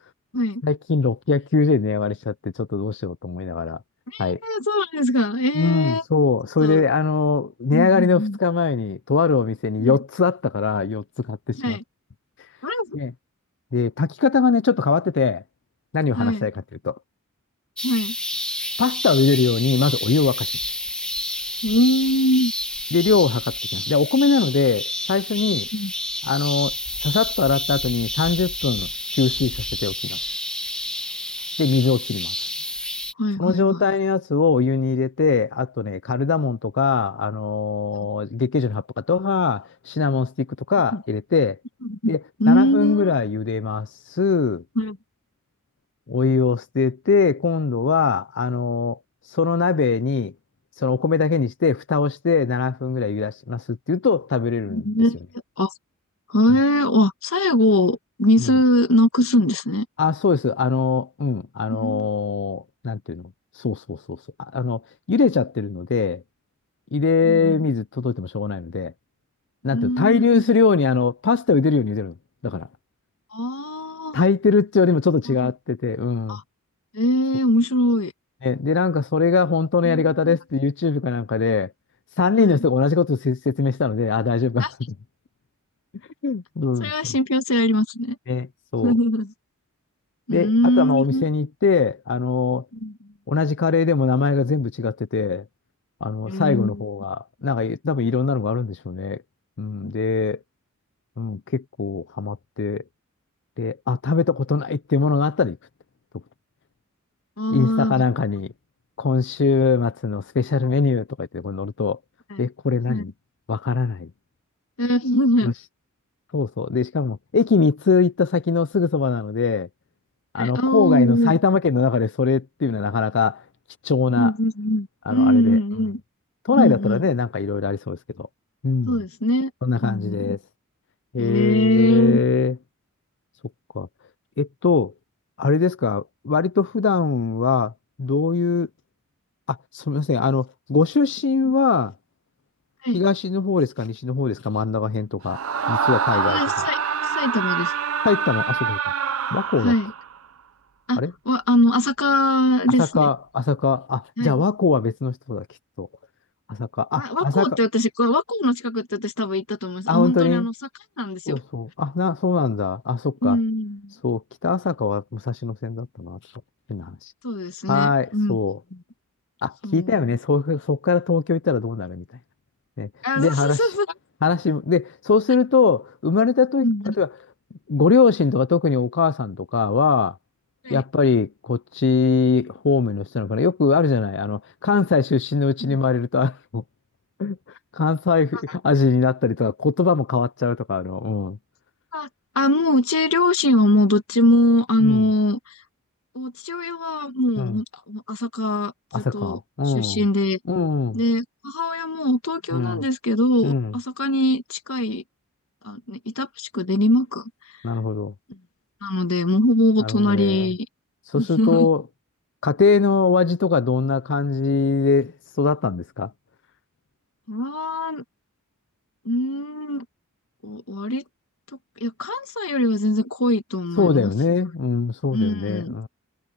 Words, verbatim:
はい。最近ろっぴゃくきゅうじゅうえん値上がりしちゃって、ちょっとどうしようと思いながら。はい。えー、そうなんですか。うん、えー、そう。それで、ちょっと、あの、値うんう上がりの2ん日前に、とあるお店にうん。4つあったから、よっつ買ってしまっはい。あれ、て。で、炊き方がね、ちょっと変わってて、何をはい。話したいかというと、はい。パスタを茹でるように、まずお湯を沸かします。うーん。で、量を測っていきます。で、お米なので、最初に、うん。あの、ささっと洗った後にさんじゅっぷん吸水させておきます。で、水を切ります。はいその状はいは態のやつをお湯に入れて、あとね、カルダモンとか、あのー月桂樹の葉っぱとか、シナモンスティックとい。か入れて、で、うななふんぐん。らい茹でます。うん。お湯を捨てて、今度は、あのーその鍋に、そのお米だけにして、蓋をしてななふんぐらい茹でしますっていうと食べれるんでね、すよね。あ、へえ、うん。あ、最後、水うんなくすんですね。あ、そうです。あの、うん。あうん。のーなんていうの。そうそうそうそう。あ、あの、茹でちゃってるので、入れうん水届いてもしょうがないので、なうんていうの、対ん。流するように、あの、パスタを茹でるように茹でるの。だから、あ炊いてるってよりもちょっと違ってて、うあ、ん。あ、ええ、面白い。ねで、なんかそれが本当のやり方ですって YouTube かなんかで、さんにんのはい。人が同じことをせ説明したので、あ、大丈夫かあ、な。うん、それはそう。信憑性ありますね。ね、そう。うで、あとはまあおーん。店に行って、あの、同じカレーでも名前が全部違ってて、あの、う最後のん。方が、なんか多分いろんなのがあるんでしょうね。うん、で、うん、結構ハマって、で、あ、食べたことないっていうものがあったら行くってとあインスタかあ、なんかに、今週末のスペシャルメニューとか言ってこれ載ると、え、はい。これはい。何わからない。えー、よし。そうそう。で、しかも、駅みっつ行った先のすぐそばなので、はい。あの、ああ、郊外のうん埼玉県の中でそれっていうのはなかなか貴重うんな、あうの、あれで、うん。んうん。都内だったうんうん。らね、なんかいろいろありそうですけど、うそうん。ですね。そんな感じうんです。へうん。ええ、え、そっか。えっと、あれですか、割と普段はどういう、あ、すみません。あの、ご出身ははい。東の方ですか、西の方ですか、真ん中辺とか、実は海外あ、とか。さい、埼玉です。埼玉、あ、そうかそうか。和光だっけはい。あ、あれわ、あの、朝霞ですね。朝霞、朝霞。あ、じゃあはい。和光は別の人だ、きっと。朝霞。あ、あ、和朝霞。光って私、これ和光の近くって私多分行ったと思います。あ、あ、本当に本当にあの、境なんですよ。そうそう。あ、な、そうなんだ。あ、そっうか。ん。そう、北朝霞は武蔵野線だったな、と。変な話。そうですね。はーい、うん。そう。あ、そう。聞いたよね。そう、そこから東京行ったらどうなるみたいな。ね。あ、そで、うそうそう話、そう。話、で、そうすると、生まれたとき、例うん。えば、ご両親とか特にお母さんとかは、はい。やっぱりこっち方面の人なのかな。よくあるじゃない。あの、関西出身のうちに生まれると、あの、関西味になったりとか、言葉も変わっちゃうとか、あの、あ、あ、もう、うち両親はもうどっちも、あうん。うん。の、お父親はもう、ほんうん。あもう朝霞ずっ朝か。と出うん。身で、うん。で、母親も東京なんうん。ですけど、うん。朝霞に近い、あ、ね、板橋区練馬区なるほど。なので、もうほぼほぼなるほどね。隣。そうすると、家庭のお味とかどんな感じで育ったんですか？ああ、うーん、割と、いや、関西よりは全然濃いと思いそうだます。よね。うん、そううだよね。ん。うん。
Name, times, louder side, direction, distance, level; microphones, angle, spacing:
voice 1, 0.6-3.8 4.2-4.4 5.5-11.8 12.4-12.5 12.9-13.1 13.7-15.4 15.9-16.5 16.8-17.0 18.8-20.5 22.9-25.7 26.2-26.8 27.0-30.2 31.6-32.5 33.4-41.6 42.1-42.2 42.5-44.6 46.1-49.0 49.2-50.3 50.8-54.9 58.4-58.5 60.0-64.8 65.1-66.2 66.9-68.9 69.6-72.1 72.4-72.7 74.1-76.4 78.4-81.7 82.2-84.7 86.2-87.1 88.3-88.5 88.7-88.9 90.3-92.6 93.3-95.4 96.0-99.2 99.6-100.4 101.2-102.8 103.6-105.6 107.5-108.5 109.0-112.0 112.4-113.1 113.5-114.1 115.4-115.5 116.3-119.7 120.3-123.4 123.8-124.3 125.1-125.6 126.4-128.3 128.6-129.0 129.6-130.4 131.1-132.5 133.7-133.9 134.4-134.9 135.4-137.7 138.0-138.7 139.5-141.9 142.9-145.4 145.7-146.7 148.0-148.8 149.3-149.7 151.0-151.1 152.8-155.5 155.8-155.9 156.5-157.5 159.9-160.5 161.3-163.4 164.0-166.3 166.7-167.1 167.7-168.6 169.4-172.0 172.8-172.9 173.2-173.8 174.2-176.7 177.0-177.1 177.7-180.2 180.7-186.6 187.2-191.4 194.8-195.0 197.4-197.6 198.9-200.0 200.5-201.0 202.5-202.8 203.4-203.7 207.6-208.1 209.8-210.5 211.1-211.8 212.4-216.1 223.8-225.9, left 5 dB, 60° left, 0.5 m, -21 dB
voice 2, 4.1-6.0 6.6-6.8 7.7-8.4 9.8-10.0 11.6-11.8 12.6-13.0 16.2-16.5 17.8-18.1 21.6-22.5 25.7-25.9 33.2-33.8 40.9-41.0 41.9-42.0 42.4-43.1 44.7-45.0 54.7-55.2 55.6-55.7 56.3-59.9 61.7-62.1 67.2-67.6 69.7-70.4 73.3-74.2 75.3-75.5 76.3-76.4 76.9-78.1 79.8-80.4 82.3-82.5 84.6-84.7 86.8-88.2 88.8-89.3 90.3-91.3 92.8-92.9 96.2-96.8 107.4-108.0 112.3-112.5 112.9-113.0 114.8-115.5 120.4-121.3 124.1-126.0 126.5-127.1 128.9-129.5 129.8-130.4 131.2-132.2 142.8-143.0 146.1-146.8 147.0-147.7 149.6-149.9 150.9-153.1 154.2-154.3 157.0-160.5 161.0-161.4 163.2-163.9 167.2-168.4 169.6-170.1 173.0-173.9 176.6-176.9 180.6-180.8 185.6-185.8 191.9-192.1 192.3-195.4 196.1-199.4 199.6-200.4 200.9-205.0 205.6-207.2 208.8-210.7 211.1-211.7 217.3-218.0 219.0-219.8 220.4-221.0 221.8-224.5 225.1-225.7, left 1 dB, 80° left, 1.6 m, -21 dB
sound 1, 17.8-33.1, left 1 dB, 5° left, 1.2 m, -29 dB
Screaming, 145.3-150.1, right 7 dB, 75° right, 0.7 m, -25 dB
head